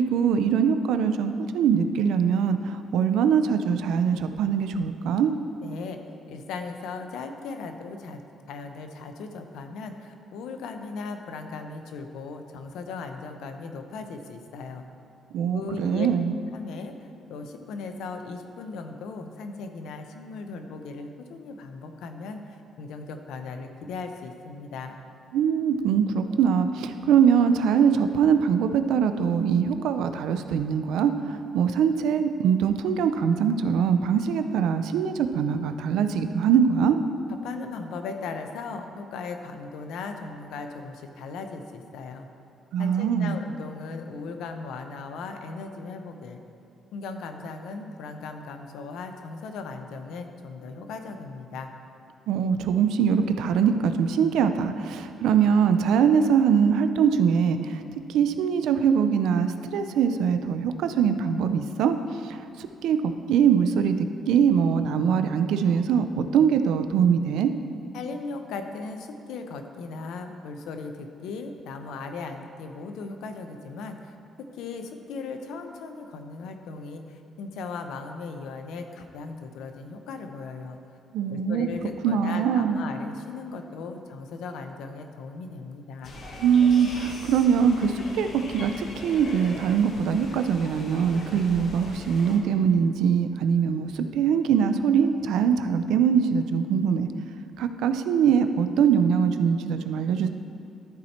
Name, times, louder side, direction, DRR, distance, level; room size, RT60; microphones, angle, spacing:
voice 1, 0.0-5.3 15.3-16.3 25.3-37.0 42.7-43.4 52.3-57.8 58.1-67.5 81.1-81.7 82.0-82.8 86.4-97.1 97.6-100.3, right 7 dB, 90° right, 9 dB, 0.4 m, -22 dB
voice 2, 5.6-6.0 6.3-8.2 8.5-14.8 15.5-16.1 16.5-17.0 17.3-25.0 37.4-42.3 42.8-46.4 46.9-51.7 67.9-74.1 74.5-80.8 81.3-86.2, left 4 dB, 85° left, 6 dB, 0.7 m, -37 dB
sound 1, 86.0-92.4, left 2 dB, 55° left, 1.1 m, -41 dB
13.0 x 4.4 x 4.3 m, 2.8 s
cardioid pair, 135°, 0 cm